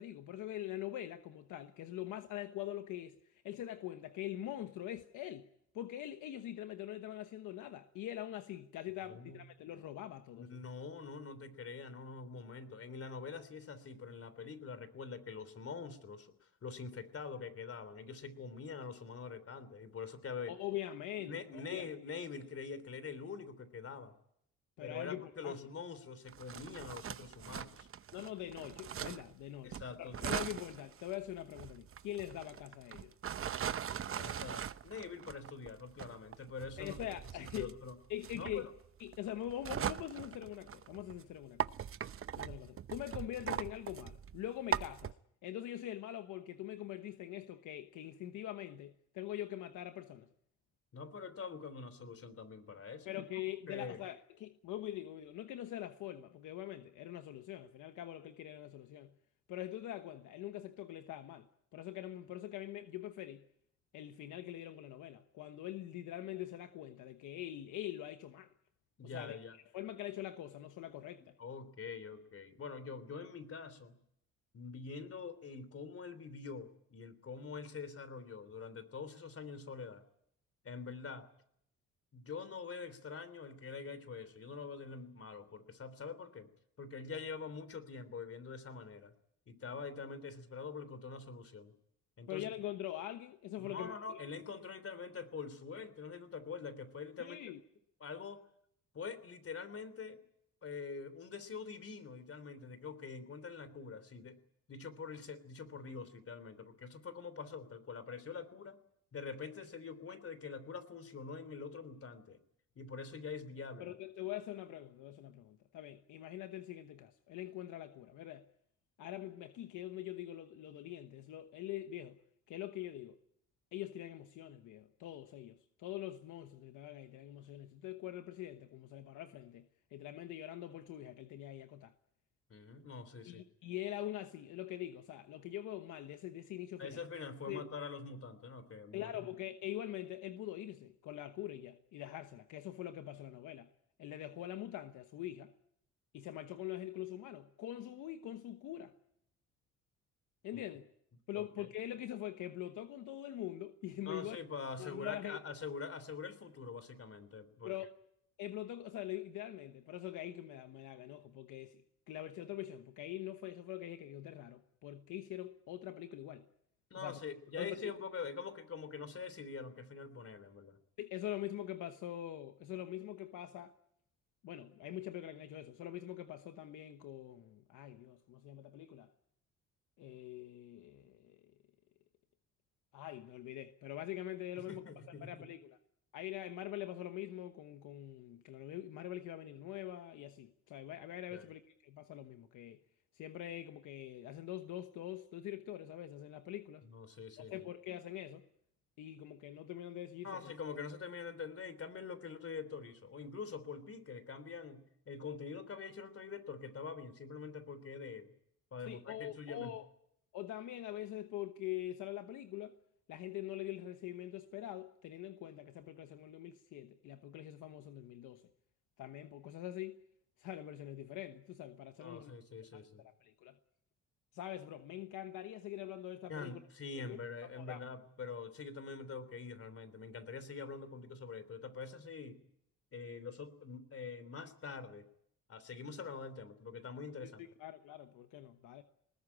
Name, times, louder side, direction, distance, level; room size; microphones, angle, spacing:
voice 1, 0.0-5.5 5.7-10.4 20.5-21.9 24.8-25.6 28.1-33.1 36.8-37.7 38.1-38.7 39.0-41.7 42.4-45.2 45.4-50.3 53.0-59.1 59.5-61.5 61.7-63.4 63.9-68.5 69.0-71.3 92.3-94.2 97.2-97.6 113.8-118.4 119.0-122.2 122.5-123.2 123.7-131.9 133.2-137.0 137.5-137.6 138.9-143.7 144.0-145.5 146.1-148.9 150.4-150.8 151.3-154.4 154.8-155.4 157.6-157.9 158.4-161.8 162.1-166.5 167.0-167.2 167.6-167.9 171.0-173.7 174.4-179.1 180.0-181.3 182.9-184.9 185.2-185.8 186.1-192.8 193.1-196.8 197.4-198.4 199.0-200.5 208.9-209.8 210.3-212.7 213.1-218.4 219.0-220.0 220.4-222.3 222.7-223.6 224.3-226.6 227.0-227.2 227.6-227.8 237.4-238.8, left 13 dB, 85° left, 1.2 m, -44 dB
voice 2, 9.1-9.4 10.4-20.5 21.2-24.1 24.8-27.9 29.6-30.4 34.2-37.0 37.4-38.0 38.3-38.7 50.9-53.2 53.7-54.0 69.0-69.6 71.4-74.0 74.5-80.0 80.6-81.3 82.1-86.5 86.8-89.1 89.5-91.7 92.2-92.4 93.6-97.5 98.0-98.4 98.9-100.2 100.6-104.4 104.7-108.8 109.1-112.4 112.7-114.0 132.5-133.4 136.8-139.3 150.5-150.6 151.3-151.7 154.0-157.7 166.9-170.8 184.5-185.5 191.3-191.5 196.8-197.6 200.2-208.3 208.7-209.8 222.0-223.0 226.3-232.4 232.9-235.1 235.5-237.4, left 5 dB, 50° left, 3.3 m, -45 dB
sound 1, 26.3-29.3 29.7-41.2 41.6-45.1, right 8 dB, 45° right, 0.9 m, -41 dB
20.0 x 20.0 x 9.9 m
cardioid pair, 90°, 30 cm